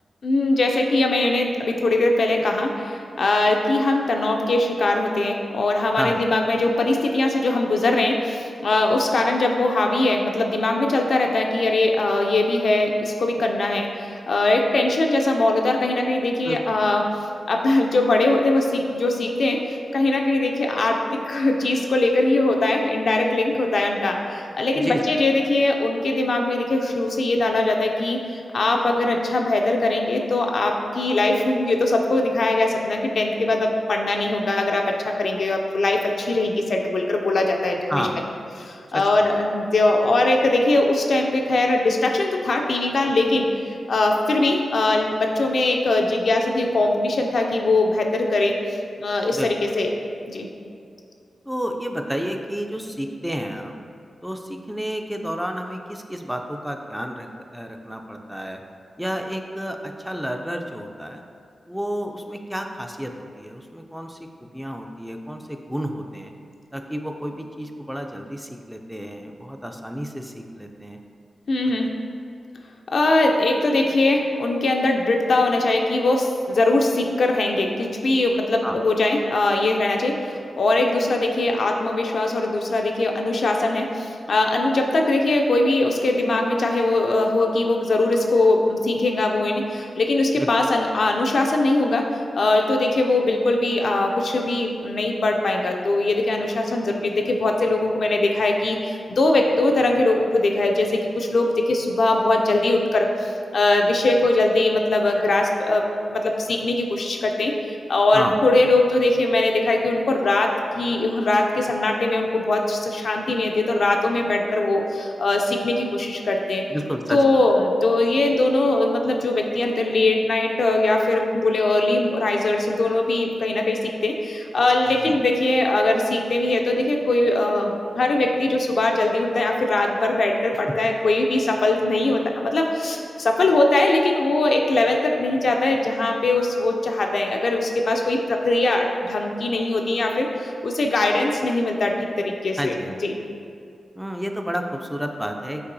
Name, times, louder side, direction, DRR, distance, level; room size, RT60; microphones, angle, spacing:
voice 1, 0.2-17.0 17.5-19.6 19.9-38.0 38.6-48.6 49.0-49.9 50.3-50.5 71.5-71.9 72.9-92.0 92.3-116.6 117.1-142.7 143.0-143.1, left 2 dB, 70° left, 2 dB, 0.4 m, -21 dB
voice 2, 16.4-16.7 24.8-25.0 37.9-38.2 38.9-39.0 49.3-49.5 51.5-53.8 54.2-58.6 59.0-61.2 61.7-66.3 66.7-71.0 78.6-78.8 90.4-90.5 108.1-108.3 116.7-117.5 125.0-125.2 130.8-130.9 142.6-143.1 144.0-145.6, equal, 5° right, 3 dB, 0.4 m, -30 dB
5.5 x 2.9 x 2.6 m, 2.4 s
cardioid pair, 45°, 0 cm